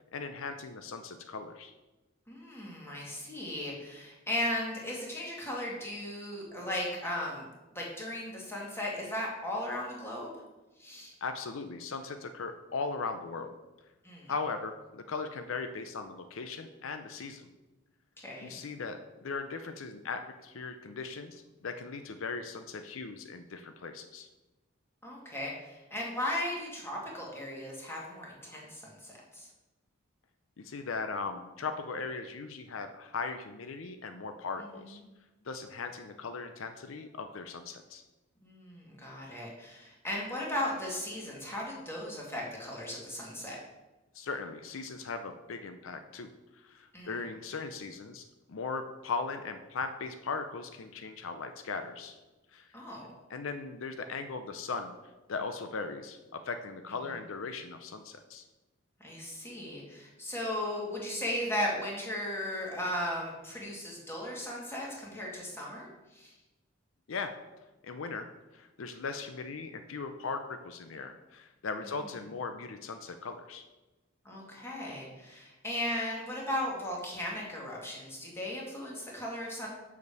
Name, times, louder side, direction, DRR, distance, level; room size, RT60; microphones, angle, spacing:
voice 1, 0.1-1.7 11.2-13.5 14.3-17.5 18.4-24.3 30.6-35.0 35.5-38.0 44.1-46.3 46.6-48.2 48.5-52.2 52.5-52.7 53.3-54.9 55.3-58.4 67.1-67.3 67.8-68.3 68.5-73.6, left 4 dB, 70° left, 8 dB, 0.5 m, -38 dB
voice 2, 2.3-7.4 7.7-10.3 10.8-11.1 14.0-14.3 18.2-18.6 25.0-29.5 38.4-43.6 46.9-47.1 52.7-53.1 59.0-66.3 71.9-72.0 74.3-79.7, left 1 dB, 10° left, -3 dB, 2.0 m, -36 dB
6.7 x 5.1 x 6.9 m, 1.1 s
head